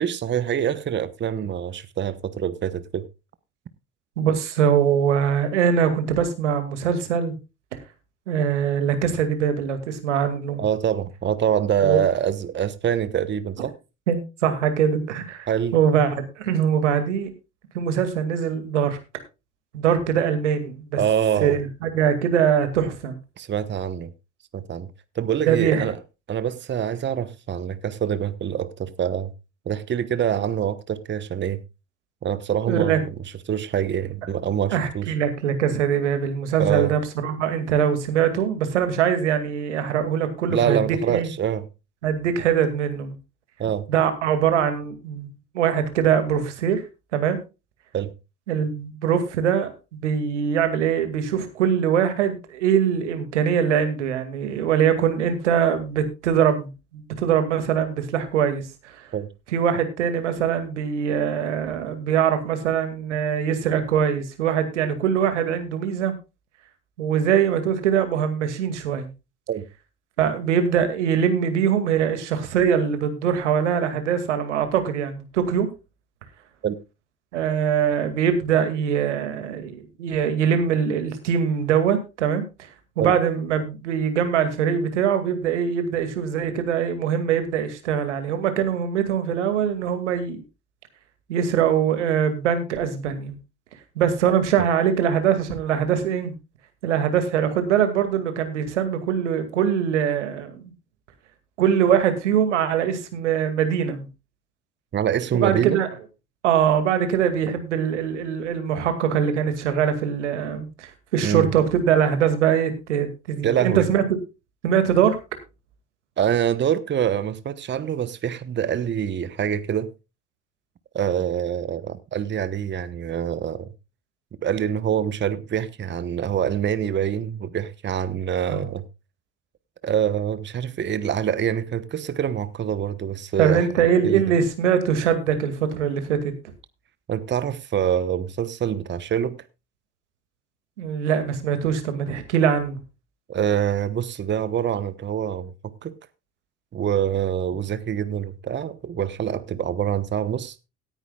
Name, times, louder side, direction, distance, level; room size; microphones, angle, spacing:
voice 1, 0.0-3.1 10.6-13.7 15.5-15.8 21.0-21.6 23.4-24.1 24.5-24.9 25.1-26.0 26.3-29.3 29.7-31.6 32.2-33.1 33.5-35.1 36.6-36.9 40.5-41.7 43.6-43.9 47.9-48.1 59.1-59.3 69.5-69.6 76.6-76.8 83.0-83.1 104.9-105.8 111.2-111.5 113.4-113.9 116.2-119.9 120.9-123.7 124.4-128.8 129.8-133.7 134.0-134.2 137.1-139.4 143.3-145.9 146.7-150.5, right 9 dB, 30° right, 1.1 m, -25 dB
voice 2, 4.2-7.3 8.3-10.6 11.8-12.0 14.1-17.3 17.7-19.0 19.7-21.0 21.4-23.2 25.5-25.9 32.7-33.0 34.7-41.3 42.0-43.2 43.9-45.3 45.5-46.8 47.1-47.4 48.5-59.0 59.5-66.2 67.0-69.1 70.2-75.7 77.3-82.4 83.0-90.4 91.3-93.4 94.0-96.3 96.8-100.7 101.6-104.1 105.3-105.9 106.4-114.0 114.6-115.2 128.5-128.6 133.4-136.3 140.8-142.8, right 8 dB, 75° right, 2.2 m, -22 dB
17.5 x 10.0 x 2.3 m
figure-of-eight pair, 60°, 36 cm